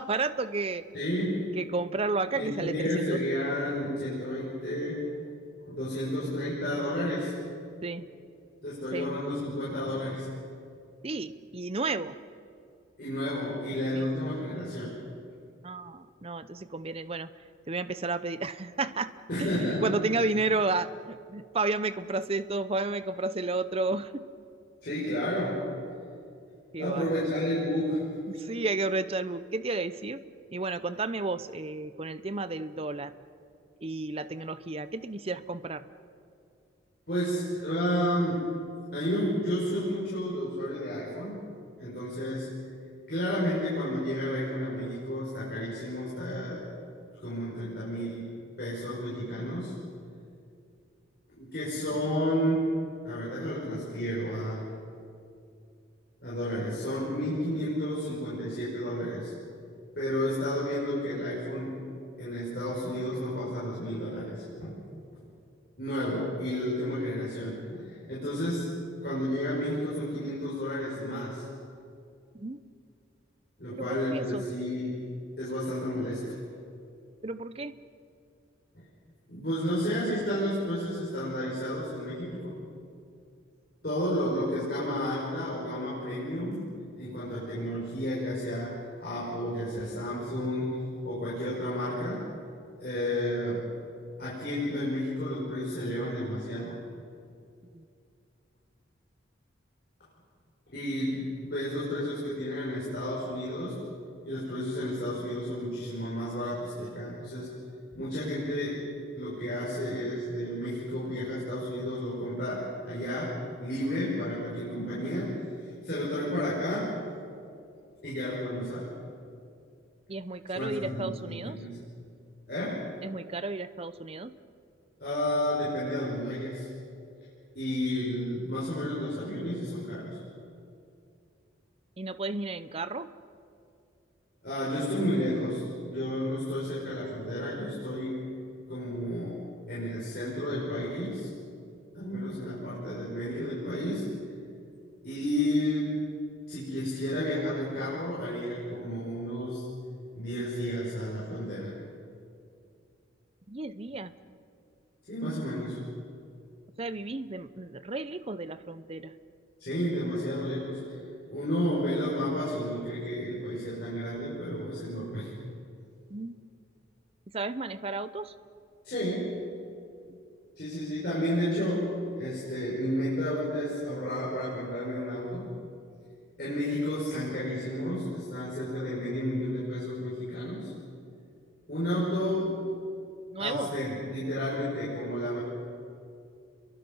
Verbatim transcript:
barato que, que comprarlo acá, que sale trescientos. Sí, sí, sí, y nuevo. Sí. No, no, entonces conviene, bueno, te voy a empezar a pedir. Cuando tenga dinero, a, Fabián me compras esto, Fabián me compras el otro. Qué bárbaro. Aprovechar el bug. Sí, hay que aprovechar el bus. ¿Qué te iba a decir? Y bueno, contame vos, eh, con el tema del dólar y la tecnología, ¿qué te quisieras comprar? Pues am, a mí me- yo soy mucho de usuario de iPhone, entonces claramente cuando llega el iPhone a México está carísimo, está como en treinta mil pesos mexicanos, que son, a ver, déjalo transfiero a, a dólares, son mil quinientos cincuenta y siete dólares, pero he estado viendo que el iPhone en Estados Unidos no pasa los mil dólares, nuevo y la última generación. Entonces, cuando llega a México son quinientos dólares más, ¿Mm? lo ¿Pero por qué cual pues eso? sí es bastante molesto. ¿Pero por qué? Pues no sé, así están los precios estandarizados en México. Todo lo, lo que es gama alta o gama premium en cuanto a tecnología, ya sea Apple, ya sea Samsung o cualquier otra marca, eh, aquí en, en México los precios se elevan demasiado. Y ves los precios que tienen en Estados Unidos y los precios en Estados Unidos son muchísimo más baratos que acá. Entonces, mucha gente lo que hace es de México viaja a Estados Unidos, lo compra allá libre para cualquier compañía, se lo trae para acá y ya lo pueden usar. ¿Y es muy caro Suelen ir ser a Estados muy Unidos? eficaces. ¿Eh? ¿Es muy caro ir a Estados Unidos? Ah, depende de donde vayas. Y más o menos los aviones sí son caros. ¿Y no puedes ir en carro? Ah, yo estoy muy lejos. Yo no estoy cerca de la frontera, yo estoy como en el centro del país, al menos en la parte del medio del país. Y si quisiera viajar en carro, haría como unos diez días a la frontera. Diez días. Sí, más o menos. O sea, vivís de- re lejos de la frontera. Sí, demasiado lejos. Uno ve los mapas y no cree que el país sea tan grande, pero es enorme. Mm. ¿Sabes manejar autos? Sí, sí, sí, sí. También, de hecho, este, mi meta ahorita es ahorrar para comprarme un auto. En México están carísimos, están cerca de medio millón de pesos mexicanos. Un auto ¿Nuevo? austero, literalmente como la,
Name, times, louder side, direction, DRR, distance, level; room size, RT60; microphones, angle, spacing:
voice 1, 0.0-0.8 1.5-3.2 7.8-8.0 8.9-9.2 11.0-12.2 13.9-14.0 15.6-17.3 17.7-19.1 19.4-24.2 26.7-27.1 28.3-30.2 30.5-33.1 33.8-35.8 72.3-72.6 73.7-74.4 77.2-77.7 97.7-97.8 120.1-121.6 123.0-124.3 132.0-133.1 153.5-154.1 156.8-159.1 166.1-166.4 167.3-168.3 170.1-170.2 183.3-183.7, right 3 dB, 30° right, 14 dB, 0.7 m, -32 dB
voice 2, 0.9-1.5 2.4-5.1 5.7-7.4 8.6-10.3 13.0-15.0 19.3-20.0 24.8-25.8 26.8-28.1 37.1-38.5 38.9-41.4 41.8-42.5 43.1-46.6 47.2-49.8 51.3-52.7 53.0-54.6 56.2-59.3 60.0-61.8 62.2-64.8 65.8-71.4 73.6-75.1 75.4-76.4 78.7-78.8 79.3-82.6 83.8-90.8 91.0-92.3 92.8-93.7 94.2-96.8 100.7-103.8 104.2-107.5 107.9-108.8 109.1-115.4 115.8-117.0 118.0-118.9 120.5-121.8 122.5-122.9 125.0-126.7 127.5-130.2 134.4-138.2 138.7-141.3 141.9-144.1 145.0-145.9 146.5-149.6 150.1-151.7 155.1-155.8 159.6-161.0 161.3-165.3 168.8-169.3 170.6-175.5 176.4-180.7 181.7-182.5 183.4-185.4, equal, 55° left, -7 dB, 6.0 m, -31 dB
29.0 x 23.0 x 5.6 m, 2.4 s
head